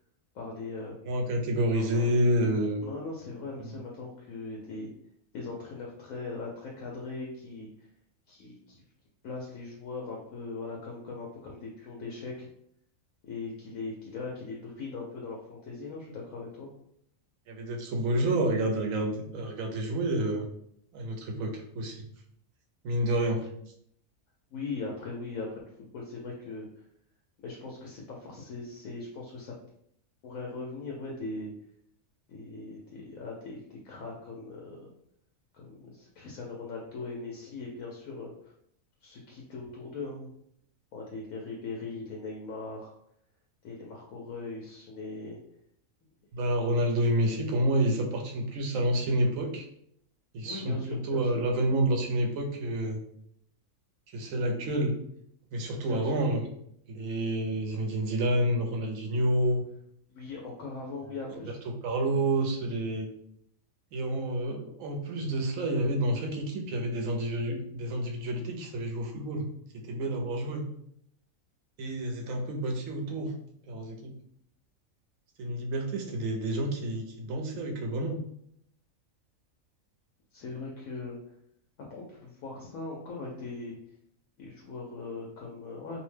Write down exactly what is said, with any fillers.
par des, heu Moins anciens catégorisé, heu non, non, c'est vrai, mais c'est mmh maintenant que des des entraîneurs très, heu, très cadrés qui qui qui qui placent les joueurs un peu, voilà, comme comme un peu comme des pions d'échecs et qui les qui les voilà, qui les brident un peu dans leur fantaisie. Non, je suis d'accord avec toi. Il y avait d'autres beaux jeux à regarder regarder à regarder jouer, heu, à une autre époque aussi, mine de rien. Oui, après oui, après le football, c'est vrai que mais je pense que c'est pas forcément c'est je pense que ça pourrait revenir, ouais, des des des voilà, des, des cracks comme euh, comme Cristiano Ronaldo et Messi et bien sûr euh, ceux qui étaient autour d'eux, hein. Bon, les, les Ribéry, les Neymar, les, les Marco Reus, les, Bah, Ronaldo et Messi, pour moi, ils appartiennent plus à l'ancienne époque. Ils oui, sont bien sûr, bien plutôt à sûr. l'avènement de l'ancienne époque que, que celle actuelle. Mais surtout Bien sûr. avant, les Zinedine Zidane, Ronaldinho, Oui, encore avant, oui, avant. je- Roberto Carlos, les... Et en, euh, en plus de cela, il y avait dans chaque équipe, il y avait des individu- des individualités qui savaient jouer au football, qui étaient belles à voir jouer. Et elles étaient un peu bâties autour de leurs équipes. C'était une liberté, c'était des, des gens qui, qui dansaient avec le ballon. C'est vrai que après on peut voir ça encore avec des, des joueurs euh, comme euh, voilà,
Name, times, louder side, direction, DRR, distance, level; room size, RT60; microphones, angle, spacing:
voice 1, 0.3-0.9 1.7-2.2 2.8-4.9 5.3-7.9 8.3-8.8 9.2-12.5 13.2-16.7 24.5-26.7 27.4-29.5 30.2-31.5 32.3-34.9 35.5-38.3 39.0-40.3 40.9-42.9 43.6-45.4 50.4-51.4 55.7-56.4 60.1-61.7 80.3-81.2 81.9-83.8 84.4-86.0, left 3 dB, 80° left, -2 dB, 1.0 m, -40 dB
voice 2, 1.1-2.8 3.6-3.8 17.5-20.5 20.9-22.0 22.8-23.5 46.3-49.6 50.3-53.0 54.1-54.9 55.5-56.4 56.9-59.6 61.1-61.4 61.8-63.1 63.9-69.5 69.7-70.6 71.8-73.3 73.7-74.1 75.4-78.2, right 1 dB, 80° right, 2 dB, 1.0 m, -29 dB
2.7 x 2.1 x 3.1 m, 0.70 s
omnidirectional pair, 1.4 m